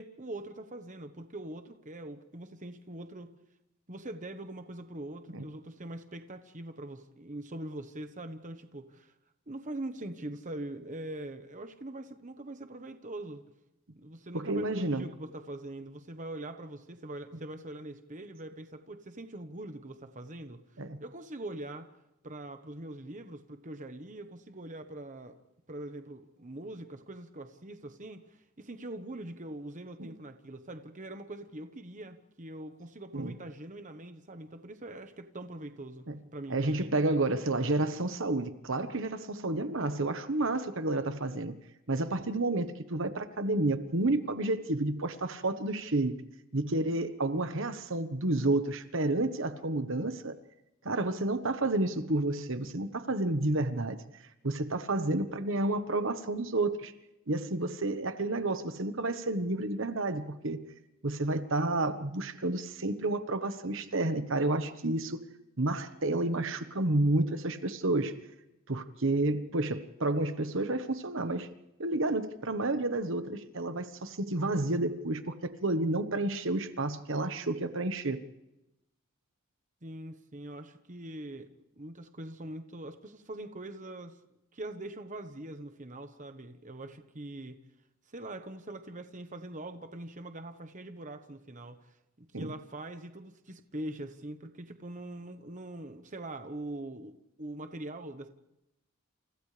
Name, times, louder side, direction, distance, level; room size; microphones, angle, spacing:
voice 1, 0.0-3.4 3.9-9.1 9.5-13.4 14.0-21.9 22.2-25.4 25.7-36.1 36.3-36.9 79.8-81.5 81.8-84.2 84.5-87.6 88.1-98.3, right 1 dB, 35° right, 1.2 m, -43 dB
voice 2, 14.3-15.0 20.8-21.0 30.0-30.1 33.1-33.3 36.1-36.2 36.5-41.5 41.9-46.1 46.5-50.4 50.8-56.9 57.3-60.6 61.0-65.2 65.6-68.2 68.7-71.5 71.8-78.2 92.3-92.5, right 2 dB, 60° right, 1.3 m, -30 dB
29.5 x 29.0 x 3.4 m
head